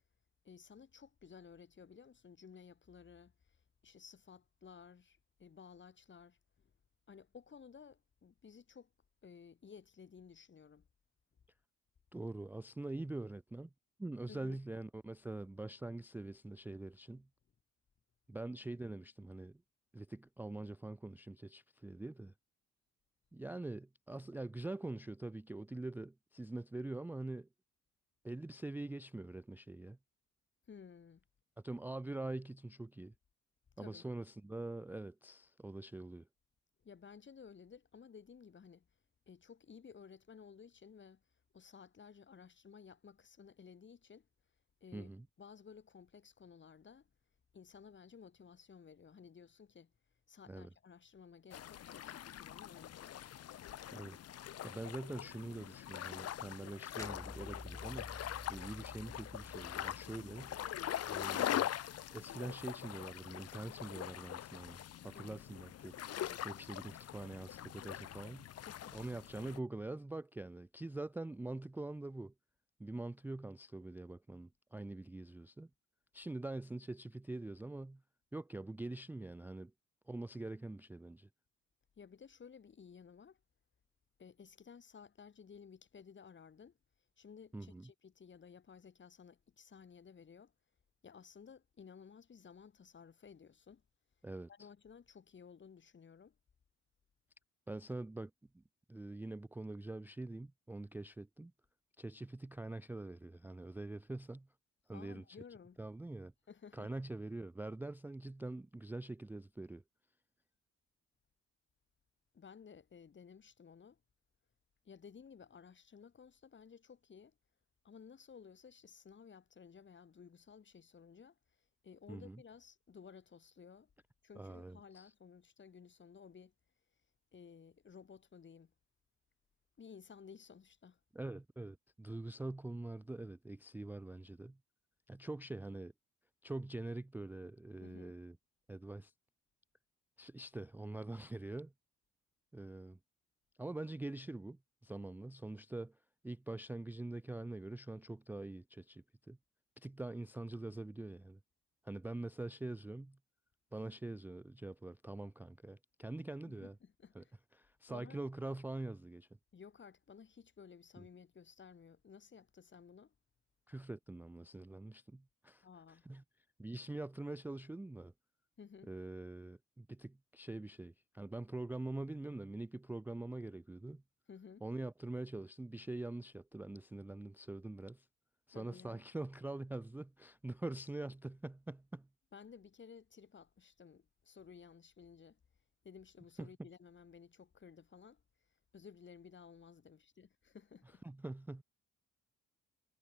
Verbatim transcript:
E, sana çok güzel öğretiyor biliyor musun? Cümle yapıları, işte sıfatlar, e, bağlaçlar. Hani o konuda bizi çok e, iyi etkilediğini düşünüyorum. Doğru. Aslında iyi bir öğretmen. Hı, Hı hı. özellikle yani o mesela başlangıç seviyesinde şeyler için. Ben şey denemiştim hani bir tık Almanca falan konuşayım ChatGPT ile diye de. Yani aslında ya güzel konuşuyor tabii ki. O dilde de hizmet veriyor ama hani belli bir seviyeye geçmiyor öğretme şeyi ya. Hmm, Atıyorum A bir A iki için çok iyi. Ama tabii. sonrasında evet o da şey oluyor. Ya bence de öyledir ama dediğim gibi hani e, çok iyi bir öğretmen olduğu için ve o saatlerce araştırma yapma kısmını elediği için Hı e, hı. bazı böyle kompleks konularda insana bence motivasyon veriyor. Hani diyorsun ki Evet. saatlerce araştırmama gerek yok. ChatGPT'den öğreneceğim. Evet. Ya ben zaten şunu da düşünüyorum. Hani tembelleştiriyorum gibi olabilir ama bu iyi bir şey mi kötü bir şey mi? Yani şöyle eee, eskiden şey için diyorlardı bunu, internet için diyorlardı aslında. Hatırlarsın belki. Yok işte gidin kütüphaneye ansiklopedi falan. Onu yapacağına Google'a yaz bak yani. Ki zaten mantıklı olan da bu. Bir mantığı yok ansiklopediye bakmanın. Aynı bilgi yazıyorsa. Şimdi de aynısını ChatGPT'ye diyoruz ama yok ya bu gelişim yani. Hani olması gereken bir şey bence. Ya bir de şöyle bir iyi yanı var. E, eskiden saatlerce diyelim Wikipedia'da arardın. Şimdi Hı hı. ChatGPT ya da yapay zeka sana iki saniyede veriyor. Ya aslında inanılmaz bir zaman tasarrufu ediyorsun. Ben o Evet. açıdan çok iyi olduğunu düşünüyorum. Ben sana bak e, yine bu konuda güzel bir şey diyeyim. Onu keşfettim. ChatGPT kaynakça da veriyor. Hani ödev yapıyorsan sen Aa diyelim biliyorum. ChatGPT aldın ya kaynakça veriyor. Ver dersen cidden güzel şekilde yazıp veriyor. Ben de e, denemiştim onu. Ya dediğim gibi araştırma konusunda bence çok iyi. Ama nasıl oluyorsa işte sınav yaptırınca veya duygusal bir şey sorunca e, Hı orada hı. biraz duvara tosluyor. Çünkü Aa, hala evet. sonuçta günün sonunda o bir e, robot mu diyeyim? Bir insan değil sonuçta. Evet, evet. Duygusal konularda evet eksiği var bence de. Ya çok şey hani çok jenerik böyle Hı hı. e, advice İşte işte onlardan veriyor. E, Ama bence gelişir bu zamanla. Sonuçta ilk başlangıcındaki haline göre şu an çok daha iyi ChatGPT. Bir tık daha insancıl yazabiliyor yani. Hani ben mesela şey yazıyorum. Bana şey yazıyor cevap olarak. Tamam kanka. Kendi kendine diyor ya. Hani, sakin Bana ol kral falan yazdı geçen. yok artık bana hiç böyle bir Hı. samimiyet göstermiyor. Nasıl yaptın sen bunu? Küfrettim ben buna sinirlenmiştim. Aa. Bir işimi yaptırmaya çalışıyordum da. Hı hı. eee, bir tık şey bir şey. Hani ben programlama bilmiyorum da minik bir programlama gerekiyordu. Hı hı. Onu yaptırmaya çalıştım. Bir şey yanlış yaptı. Ben de sinirlendim, sövdüm biraz. Sonra Hadi ya. sakin ol kral yazdı. Doğrusunu yaptı. Ben de bir kere trip atmıştım soruyu yanlış bilince. Dedim işte bu soruyu bilememem beni çok kırdı falan. Özür dilerim bir daha olmaz demişti.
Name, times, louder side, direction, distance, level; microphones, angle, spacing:
voice 1, 0.4-3.3 3.8-6.7 7.1-8.9 9.2-10.9 14.3-14.6 30.7-31.2 33.8-34.0 36.8-38.9 39.3-41.2 41.5-44.3 44.8-45.1 45.4-47.1 47.5-49.9 50.3-53.2 65.1-65.4 66.1-66.6 68.6-69.0 82.0-83.4 84.2-86.8 87.2-90.5 91.0-93.8 94.5-96.3 104.9-105.8 106.5-106.9 112.3-114.0 114.9-117.3 117.8-121.4 121.8-123.9 124.2-126.5 127.3-128.7 129.8-131.0 137.8-138.1 156.4-157.3 157.9-158.2 159.5-163.1 165.6-166.1 168.6-168.9 174.3-174.6 178.5-179.0 182.3-185.4 185.8-188.2 188.7-191.0, left 6 dB, 40° left, 2.0 m, -56 dB
voice 2, 12.1-13.7 14.0-17.3 18.3-19.6 19.9-22.3 23.3-27.5 28.2-30.0 31.6-33.1 33.8-36.3 44.9-45.3 50.5-50.7 53.9-54.2 54.6-58.1 58.5-60.5 61.1-61.7 62.1-64.8 65.0-66.0 66.4-68.5 68.9-72.3 72.8-75.7 76.1-78.0 78.3-79.7 80.1-81.3 87.5-87.9 94.2-94.7 97.7-98.6 98.9-101.5 102.0-104.5 104.9-105.4 105.8-106.3 106.7-109.8 122.1-122.4 124.4-125.1 131.1-134.6 135.1-135.9 136.4-138.4 138.7-139.1 140.2-141.7 142.5-143.0 143.6-146.0 146.2-149.4 149.8-151.4 151.8-153.2 153.7-156.7 157.1-157.2 157.5-159.3 161.0-161.1 163.7-166.2 166.6-168.1 168.9-174.0 174.6-178.1 178.5-182.1 186.4-186.7 191.0-191.6, right 2 dB, 5° right, 0.4 m, -44 dB
sound 1, 51.5-69.6, left 11 dB, 55° left, 0.8 m, -43 dB
sound 2, 57.0-61.7, left 2 dB, 10° left, 1.9 m, -52 dB
cardioid pair, 90°, 30 cm